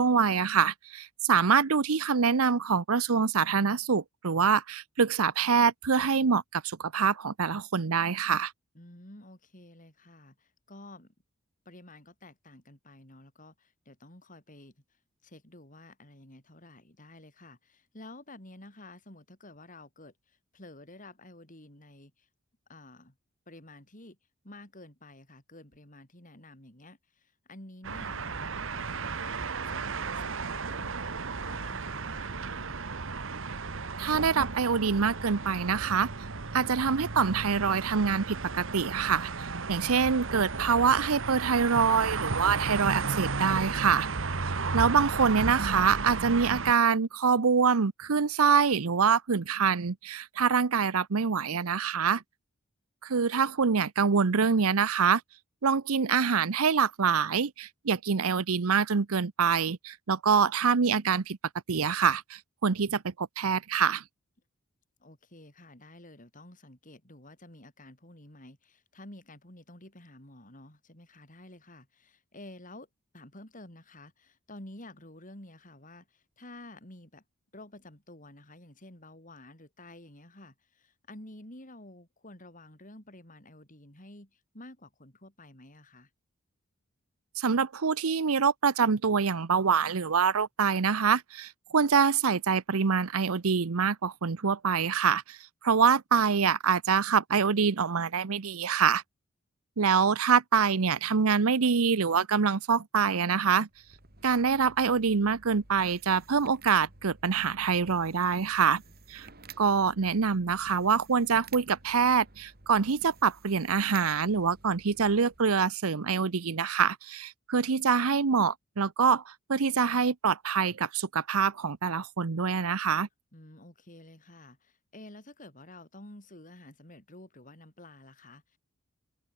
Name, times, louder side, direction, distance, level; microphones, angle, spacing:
voice 1, 0.0-8.5 34.0-36.1 36.5-39.3 39.7-44.1 44.7-52.2 53.0-55.2 55.6-61.4 61.7-64.0 87.4-95.4 95.6-99.0 99.8-103.7 104.2-108.8 109.1-109.3 109.6-123.1, right 6 dB, 80° right, 0.7 m, -25 dB
voice 2, 8.7-11.1 11.6-14.8 15.2-22.3 22.7-23.2 23.5-24.2 24.4-31.0 31.4-32.7 65.0-72.9 73.1-77.2 77.5-86.1 123.3-128.6, left 1 dB, 40° left, 6.5 m, -51 dB
sound 1, 27.8-46.7, right 4 dB, 60° right, 1.3 m, -34 dB
sound 2, 103.7-115.7, right 5 dB, 45° right, 3.6 m, -52 dB
head